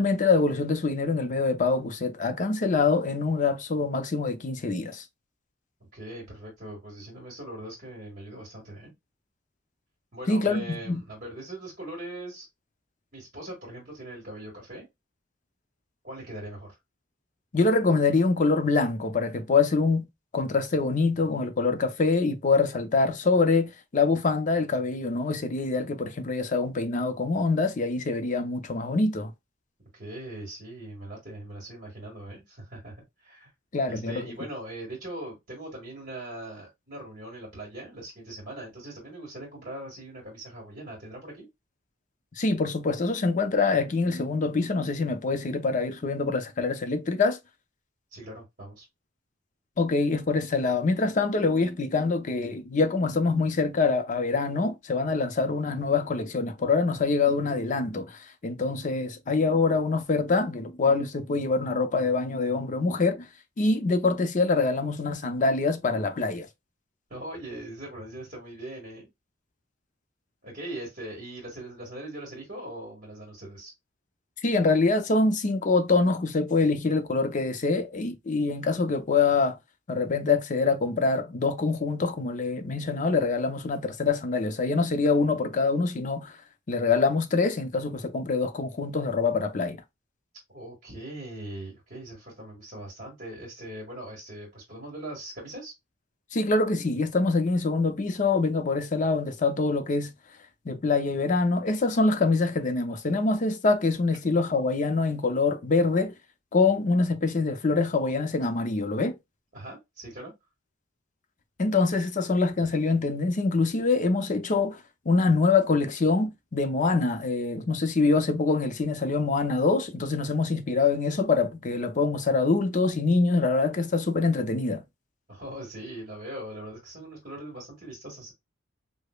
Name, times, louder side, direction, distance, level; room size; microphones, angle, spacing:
voice 1, 0.0-5.0 10.3-11.0 17.5-20.0 20.3-29.3 33.7-34.3 42.4-47.4 49.8-63.3 63.6-66.5 74.4-79.6 79.9-86.3 86.7-89.8 96.3-100.1 100.7-106.1 106.5-109.2 111.6-114.8 115.1-124.8, left 3 dB, 40° left, 0.5 m, -25 dB
voice 2, 5.9-8.9 10.1-12.5 13.1-14.9 16.0-16.7 29.9-33.5 33.9-41.5 48.1-48.8 67.1-69.1 70.4-73.7 90.5-95.7 109.5-110.3 125.3-128.3, right 1 dB, 45° right, 1.5 m, -40 dB
4.9 x 2.1 x 2.3 m
head